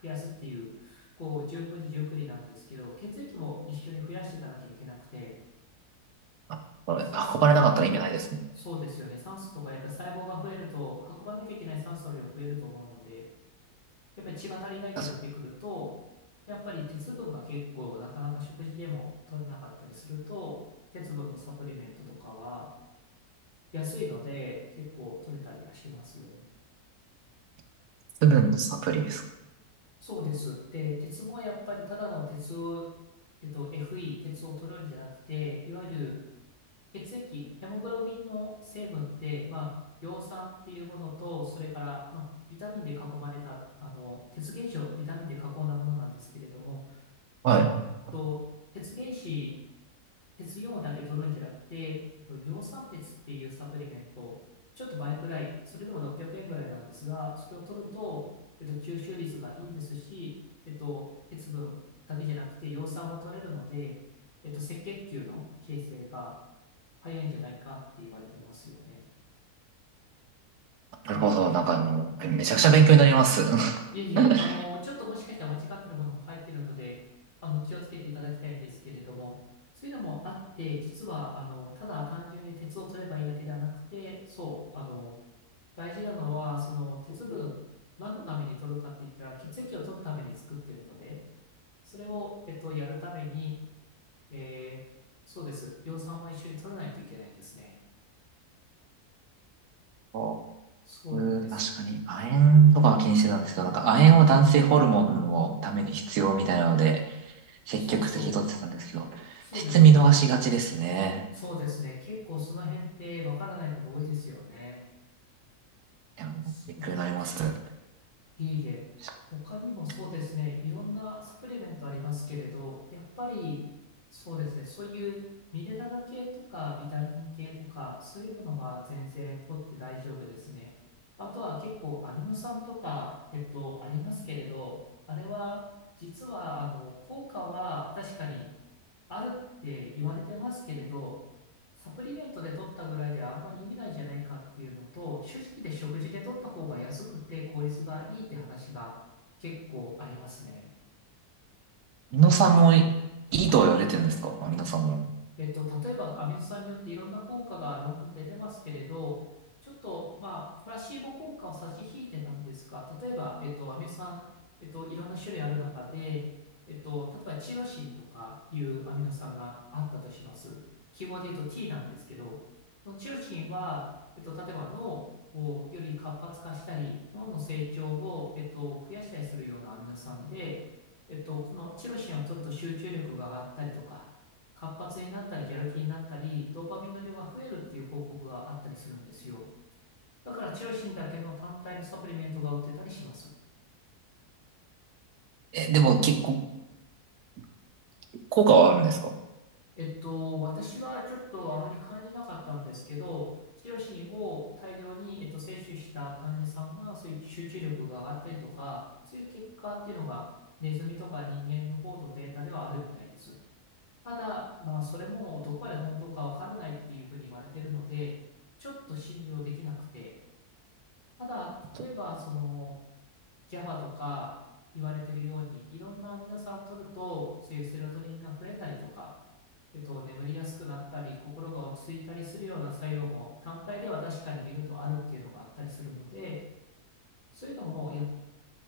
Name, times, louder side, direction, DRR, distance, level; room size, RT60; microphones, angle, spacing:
voice 1, 0.0-5.4 7.1-13.3 14.2-16.0 16.5-20.7 20.9-22.7 23.7-26.5 30.0-32.9 33.4-36.2 36.9-47.0 48.1-48.5 48.7-49.6 50.4-54.4 54.7-58.3 58.6-60.4 60.7-64.0 64.4-66.4 67.0-69.1 73.9-77.0 77.4-79.4 79.7-85.2 85.8-87.6 88.0-91.2 91.8-93.6 94.3-94.8 95.3-97.8 100.9-101.6 107.8-108.4 109.4-110.2 111.3-114.9 116.4-117.3 118.4-118.9 119.3-123.6 124.1-130.7 131.2-135.7 136.0-138.6 139.1-141.2 141.8-149.0 149.4-150.7 155.4-159.2 159.6-164.3 164.6-166.3 166.7-170.6 170.9-172.4 172.8-180.6 181.1-184.1 184.6-189.5 190.2-193.4 199.8-210.3 210.6-213.4 214.0-218.2 218.6-220.2 221.2-222.8 223.5-224.4 224.7-229.2 229.7-236.5 237.3-238.1, left 4 dB, 35° left, -2 dB, 1.1 m, -37 dB
voice 2, 6.9-8.5 15.0-15.1 28.2-29.2 47.4-47.8 71.0-73.8 74.2-74.5 100.1-100.4 101.1-107.2 107.7-111.3 116.2-117.6 152.1-152.9 153.3-155.0 195.5-196.4 198.4-199.1, right 6 dB, 85° right, 6 dB, 1.2 m, -22 dB
8.8 x 3.8 x 3.4 m, 0.95 s
omnidirectional pair, 1.6 m